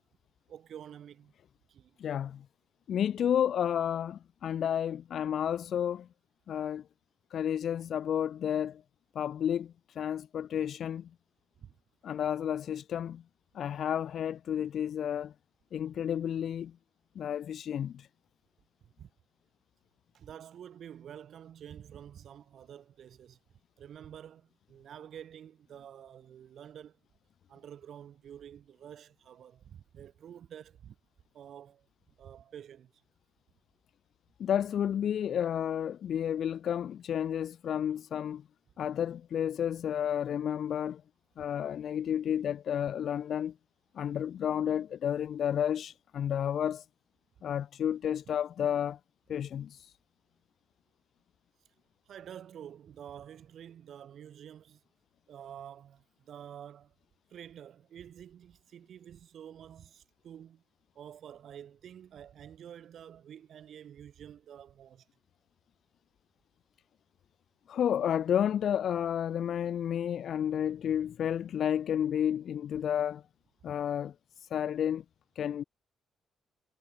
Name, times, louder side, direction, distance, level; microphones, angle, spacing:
voice 1, 0.5-1.3 1.7-2.0 11.6-11.7 18.8-19.1 20.1-23.4 23.8-27.0 27.5-31.0 31.3-31.9 32.2-33.0 52.1-54.8 55.3-56.9 57.3-60.6 60.9-65.1, right 9 dB, 55° right, 0.7 m, -49 dB
voice 2, 2.0-2.4 2.9-6.1 6.5-6.8 7.3-8.8 9.2-11.1 12.0-13.2 13.5-15.3 15.7-16.7 17.2-18.1 34.4-38.4 38.8-41.0 41.4-43.5 43.9-46.9 47.4-49.0 49.3-49.9 67.7-73.2 73.6-75.0 75.4-75.6, left 9 dB, 55° left, 0.4 m, -31 dB
cardioid pair, 145°, 0 cm